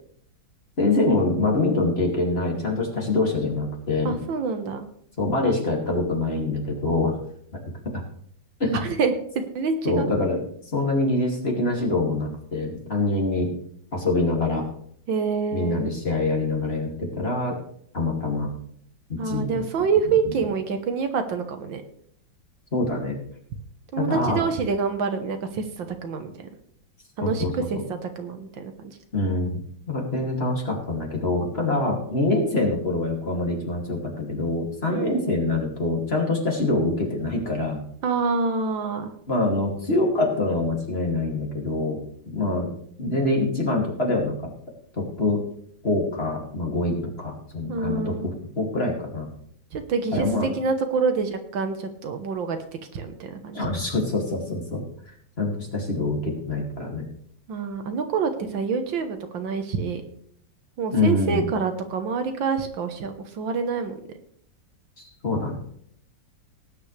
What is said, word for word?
先生もバドミントンの経験ない、ちゃんとした指導者じゃなくて、あ、そうなんだ。そう、バレエしかやったことないんだけど、あれ、全然違そう、だう。から、そんなに技術的な指導もなくて、単純に遊びながら、へみんなでえ。試合やりながらやってたら、たまたま1ああ、位にでもそういうなって。雰囲気も逆に良かったのかもね。そうだね。た友達同だ、士で頑張る、なんか切磋琢磨みたいな。そう楽しく切磋そうそうそ琢磨みたいな感じだ。う。うん。だから全然楽しかったんだけど、ただ、にねん生の頃は横浜で一番強かったけど、うさんねん生ん。になると、ちゃんとした指導を受けてないから、あまあ、あの、強かったのは間違いないんだけど、まあ、全然一番とかではなかった。トップよんか、まあ、ごいとか、その、あ、あまあ、トップよんくらいかな。ちょっと技術的まなところで若干ちょっとボロが出てきちゃうみたいな感じ。あ、そうそうそうそうそう。ちゃんとした指導を受けてないからね。ああ、あの頃ってさ、YouTube とかないし、もうう先生かん、らとか周りからしか教わ教われないもんね。そうだね。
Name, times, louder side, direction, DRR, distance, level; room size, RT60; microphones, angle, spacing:
voice 1, 0.8-4.2 5.2-7.2 7.9-8.0 8.6-8.9 9.8-10.4 10.7-13.5 13.9-14.6 15.5-17.6 17.9-18.5 19.1-19.6 20.3-20.4 22.7-23.2 24.0-24.4 27.2-27.5 29.1-29.6 29.9-37.8 39.3-42.0 42.2-42.7 43.0-44.5 44.9-45.4 45.8-49.3 50.1-50.5 53.5-54.8 55.4-57.1 60.9-61.4 65.2-65.6, left 2 dB, 30° left, 0 dB, 2.7 m, -25 dB
voice 2, 4.1-4.9 8.7-10.1 15.1-15.9 19.2-21.8 23.9-26.5 27.2-29.0 34.9-35.2 38.0-39.1 47.7-48.3 49.7-53.6 57.5-60.0 60.8-64.2, right 5 dB, 70° right, 7 dB, 1.9 m, -27 dB
18.5 x 9.6 x 3.3 m, 0.64 s
omnidirectional pair, 2.2 m